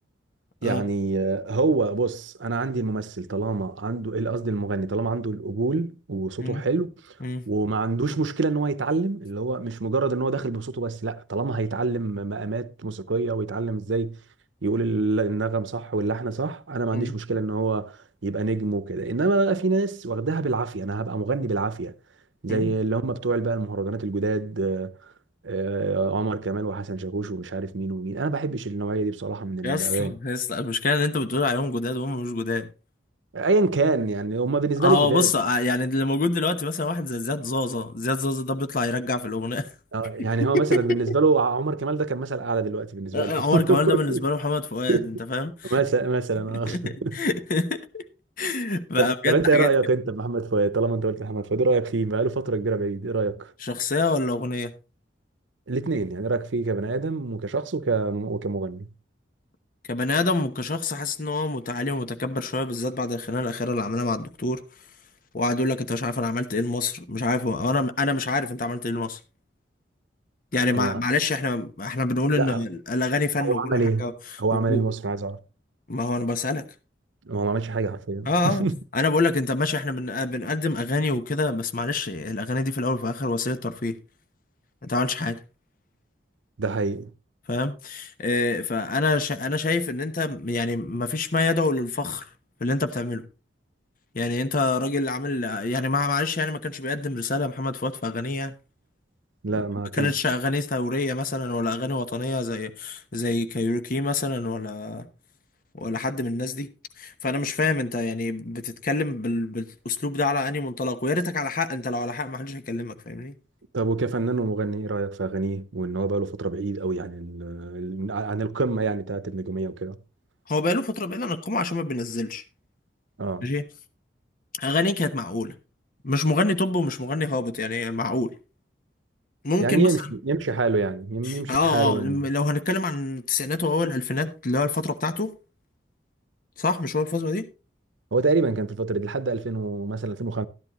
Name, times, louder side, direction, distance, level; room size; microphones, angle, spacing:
voice 1, 0.6-6.9 7.5-14.2 14.6-18.0 18.2-21.9 22.4-24.9 25.4-30.1 33.3-35.3 39.9-44.2 44.9-45.1 45.7-47.2 49.0-53.5 55.7-58.9 70.7-71.0 72.4-72.6 73.4-74.1 74.4-75.4 77.2-78.8 86.6-87.1 99.4-100.1 113.7-120.0 123.2-123.5 129.6-132.2 138.1-140.5, right 3 dB, 90° right, 0.8 m, -26 dB
voice 2, 29.6-32.7 34.8-39.7 40.5-40.8 43.1-45.8 46.7-48.0 48.4-49.7 53.6-54.7 59.9-64.6 65.3-69.2 70.5-74.1 74.7-74.8 75.9-76.6 78.3-78.6 78.9-84.0 84.8-85.4 87.5-92.3 92.6-93.2 94.1-98.5 99.5-99.6 99.9-105.1 105.7-106.7 107.0-113.3 120.5-122.4 123.4-123.6 124.6-125.5 126.0-128.3 129.4-130.1 131.3-135.3 136.6-137.5, left 2 dB, 50° left, 1.0 m, -26 dB
13.5 x 10.5 x 3.0 m
head